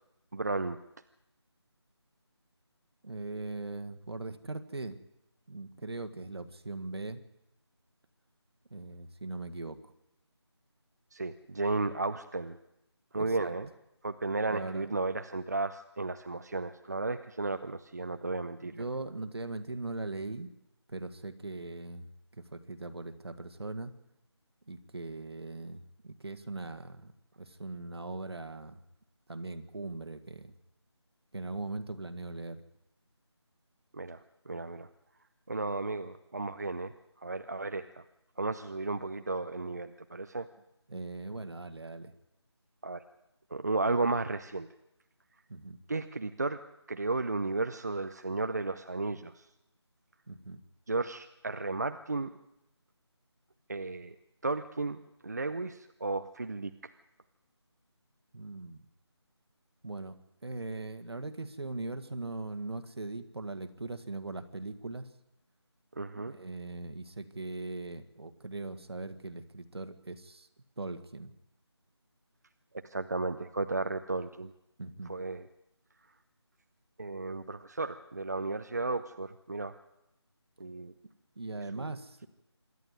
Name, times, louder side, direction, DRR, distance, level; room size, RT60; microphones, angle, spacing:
voice 1, 0.3-0.8 11.1-12.6 13.1-13.7 14.0-18.7 33.9-34.2 34.5-34.9 35.5-36.9 37.2-38.0 38.4-40.5 42.8-43.0 43.5-44.7 45.9-46.6 46.9-49.4 50.9-52.3 53.7-54.2 54.4-56.7 66.0-66.3 72.9-74.5 75.1-75.5 77.0-79.7 80.6-80.9 81.8-81.9, right 3 dB, 35° right, 9 dB, 0.7 m, -34 dB
voice 2, 3.0-5.0 5.5-7.2 8.7-9.8 13.1-13.5 14.5-14.9 18.6-20.5 20.9-22.1 22.5-23.9 24.7-27.1 27.4-28.8 29.3-30.5 31.3-32.6 40.9-42.1 45.5-45.8 50.3-50.6 58.3-58.8 59.8-60.1 60.4-65.1 66.3-70.5 70.8-71.3 74.8-75.1 81.3-82.3, right 2 dB, 65° right, 10 dB, 1.7 m, -40 dB
26.0 x 11.5 x 9.7 m, 0.87 s
figure-of-eight pair, 175°, 15 cm